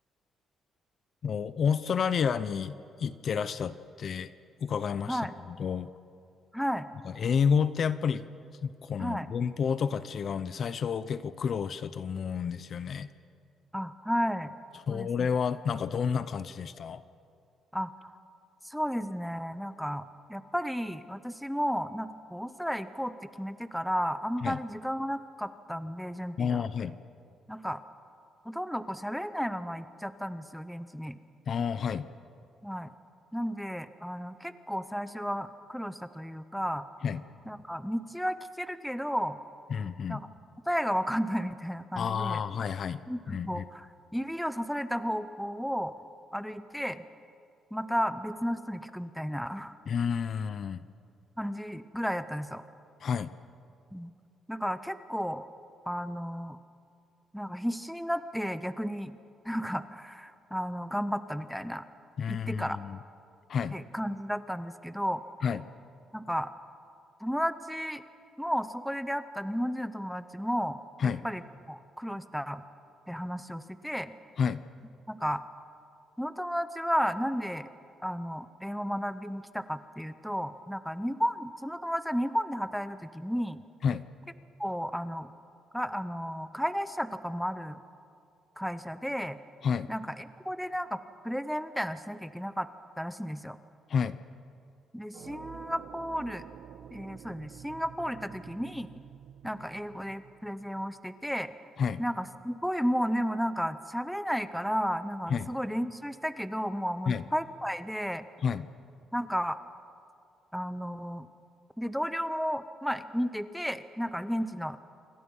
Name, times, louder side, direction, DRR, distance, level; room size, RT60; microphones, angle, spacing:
voice 1, 1.2-4.3 4.6-5.2 5.5-5.9 7.0-8.2 8.6-13.1 14.9-17.0 24.4-24.6 26.4-27.0 31.5-32.1 37.0-37.2 39.7-40.2 42.0-43.0 43.3-43.7 49.9-50.8 53.0-53.3 62.2-63.0 63.5-63.8 65.4-65.6 71.0-71.3 74.4-74.6 83.8-84.0 89.6-89.9 93.9-94.2 101.8-102.0 105.3-105.5 107.1-107.3 108.4-108.7, left 6 dB, 45° left, 14 dB, 0.7 m, -30 dB
voice 2, 5.0-5.3 6.5-6.9 9.0-9.3 13.7-14.5 14.9-15.3 17.7-17.9 18.6-26.7 27.5-27.8 28.4-31.2 32.6-32.9 33.3-36.9 37.5-39.4 40.1-40.3 40.7-42.4 43.1-43.9 44.1-46.1 46.3-47.0 47.7-49.7 51.4-52.6 53.9-54.1 54.5-55.5 55.9-56.6 57.3-59.1 59.4-61.8 62.3-62.8 63.7-65.2 66.1-66.5 67.2-68.0 68.4-71.4 71.7-72.6 73.1-74.1 75.1-75.4 76.2-77.7 78.0-83.6 84.6-85.3 85.7-87.8 88.6-89.4 89.9-92.7 93.0-93.6 94.9-96.4 96.9-98.9 99.4-101.5 102.0-108.3 109.1-109.6 110.5-111.3 111.8-114.8, equal, ahead, 12 dB, 0.8 m, -33 dB
sound 1, 95.1-101.0, right 9 dB, 65° right, 0.6 m, -49 dB
27.0 x 24.5 x 5.5 m, 2.5 s
cardioid pair, 130°, 0 cm